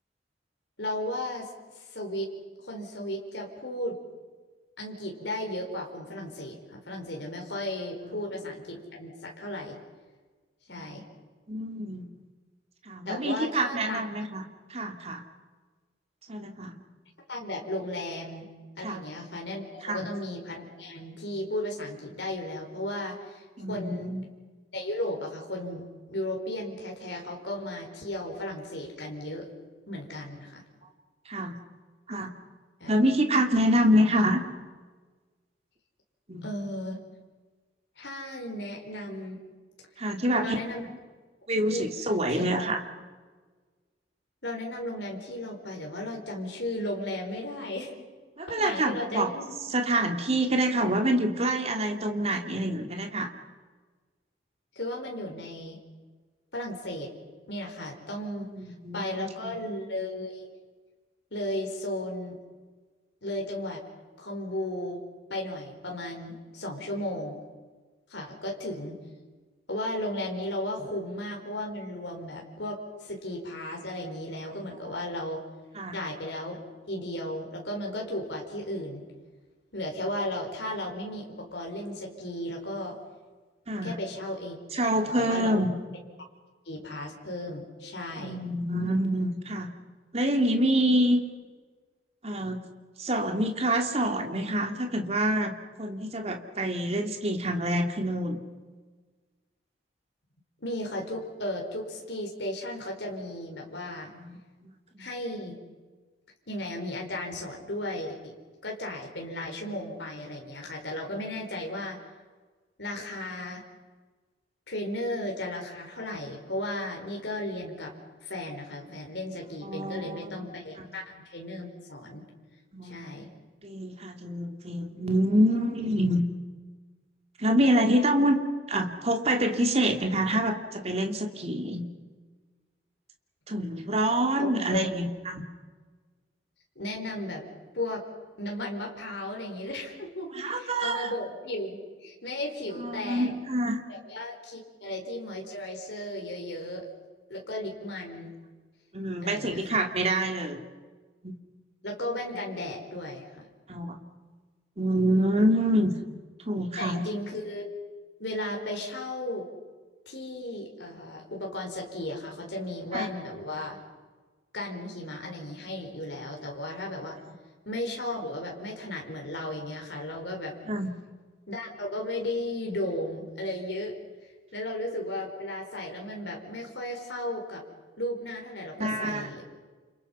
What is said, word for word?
เราว่าสวิตคนสวิตจะพูดอังกฤษได้เยอะกว่าคนฝรั่งเศสค่ะฝรั่งเศสจะไม่ค่อยพูดภาษาอังกฤษกันสักเท่าไหร่ใช่อืมค่ะแล้แต่ว่าถ้าวมีที่พักแนะตามนำไหมคะค่ะค่ะใช่เลยค่ะถ้าตามแบบโรงแรมอะไรค่ะอย่างเงี้ยค่ะแน่นอนเขาก็ต้องค่ะมีพนักงานที่พูดภาษาอังกฤษได้อยู่แล้วเพราะว่าอืคนมในยุโรปอะค่ะคนยุโรเปียนแท้ๆเขาก็มาเที่ยวฝรั่งเศสกันเยอะเหมือนกันค่ะค่ะค่ะแล้วมีใช่ที่พักแนะนำไหมคะอืเอมอถ้าแนะนค่ะที่แบำเราบเห็นแนะนำที่วิวสวยๆเลยอะค่ะเราแนะนำโรงแรมที่เราไปแต่ว่าเราจำชื่อโรงแรมไม่ได้ ไม่เป็น ไรค่ะก่อนที่เราจะบอกสถานที่ก็ได้ค่ะว่ามันอยู่ใกล้อะไรตรงไหนอะไรอย่างนี้ก็ได้ค่ะคือว่ามันอยู่ในฝรั่งเศสเนี่ยค่ะต้องอืไปแล้วก็มเลยเลยโซนเลยจังหวัดคอมบูไปหน่อยประมาณสองชั่วโมงค่ะก็ถึงเพราะว่าโรงแรมนี้เราว่าคุ้มมากเพราะว่ามันรวมแบบพวกสกีพาสอะไรอย่างนี้แล้วก็เหมือนกับว่าเราจ่ายค่ะไปแล้วทีเดียวแล้วก็มันก็ถูกกว่าที่อื่น เหลือแค่ว่าเราถ้าเราไม่มีอุปกรณ์เล่นสกีแล้วก็ค่ะแค่ไปเช่าเองเช่าค่ะแต่เพิ่ว่าเรามเป็นสกีพาสเพิ่มใช่อืมค่ะแล้วอย่างนี้มีเอ่อสอนมีคลาสสอนไหมคะถ้าเกิดว่าคนที่จะแบบไปเล่นสกีครั้งแรกที่นู่นมีค่ะทุกเอ่อทุกสกีสเตชันเขาจะมีแบบว่าให้ยังไงอะมีอาจารย์สอนด้วยก็จ่ายเป็นรายชั่วโมงไปอะไรอย่างเงี้ยค่ะแต่เราก็ไม่แน่ใจว่าราคาเทรนเนอร์จะราคาเท่าไหร่เพราะว่านี่ก็เรียนกับแฟนนะคะแฟนเล่นสกีอ๋เป็นก็เลยไม่อต้องไปจ้างเทรนเนอร์มาสอนอ๋อใช่ ดีค่ะจริงๆอืมแล้วมีอะไรที่ต้องเอ่อพกไปเป็นพิเศษไหมคะถ้าแบบจะไปเล่นสกีถุงร้อนหรืออะไรอย่างเงี้ยค่ะแนะนำแบบพวกน้ำมันมะพร้าวอะไรอย่างเงี้ยเลย ว้าว เอามาโบกผิวไม่ให้ผิอ๋อวแตกค่ะแบบว่าครีมอะไรที่มอยเจอไรเซอร์เยอะๆแล้วก็ลิปมันอืมอะไรเป็นสิ่งที่ขาอย่างเงี้ยค่ะดไม่ได้เลยแล้วก็แว่นกันแดดด้วยค่ะเอาอะอืมถูกแต่จริงค่ะๆคือเวลาไปเช่าที่เอ่ออุปกรณ์สกีอะค่ะเขาจะมีแว่นค่ะแบบว่ากันหิมะอะไรอย่างนี้ให้อยู่แล้วแต่ว่าถ้าแบบว่าไม่ชอบหรือว่าแบบไม่ถนัดเหมือนเราอย่างเงี้ยค่ะเราก็แบบ ค่ะด้านเราก็ไม่ได้โด่งอะไรเยอะแล้วเรารู้สึกว่าเวลาใส่แล้วมันแบบไม่ค่อยเข้ากับรูปหน้าเท่าไหร่เราก็ใส่ได้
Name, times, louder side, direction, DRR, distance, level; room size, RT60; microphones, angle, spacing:
voice 1, 0.8-1.5 1.7-2.3 2.6-4.0 4.8-9.8 10.7-11.0 13.1-14.0 17.3-18.5 18.8-24.1 24.7-29.5 29.9-30.6 32.8-32.9 36.4-37.0 38.0-39.4 40.4-40.8 41.7-41.9 42.4-42.7 44.4-47.9 48.6-49.5 49.9-50.0 54.7-55.8 56.5-57.1 57.5-58.5 58.9-60.5 61.3-62.4 63.2-63.8 64.2-65.0 65.3-67.4 68.1-69.0 69.7-75.4 75.9-76.6 76.9-79.0 79.7-83.0 83.8-84.6 84.8-85.6 86.6-88.4 100.6-104.1 105.0-105.6 106.5-108.3 108.6-112.0 112.8-113.6 114.7-117.9 118.2-122.3 122.8-123.3 134.4-134.9 136.7-137.5 137.7-138.0 138.4-143.3 143.9-146.9 147.3-148.3 149.2-149.7 151.8-153.5 156.8-157.7 158.2-159.5 160.1-163.8 164.5-167.2 167.6-170.6 171.5-173.9 174.5-177.6 178.0-179.5, left 1 dB, 75° left, 1 dB, 4.7 m, -35 dB
voice 2, 11.5-12.1 12.9-14.4 14.7-15.2 16.3-16.7 18.8-19.0 19.8-20.1 23.6-24.2 31.3-31.5 32.1-32.3 32.9-34.4 36.3-36.5 40.0-40.5 41.5-42.8 48.4-49.3 49.7-53.3 58.5-59.5 75.7-76.0 83.7-84.0 84.7-85.7 88.2-89.7 90.1-91.2 92.2-92.6 93.0-95.5 95.8-98.4 104.1-105.1 119.6-120.3 122.7-123.0 123.6-126.2 127.4-128.4 128.7-131.8 133.5-135.4 140.3-141.1 142.8-143.8 148.9-150.6 151.2-151.3 153.7-154.0 154.8-155.9 156.5-157.0 162.9-163.1 170.7-170.9 178.8-179.3, right 1 dB, 35° right, 4 dB, 2.8 m, -26 dB
29.5 x 28.5 x 5.7 m, 1.4 s
head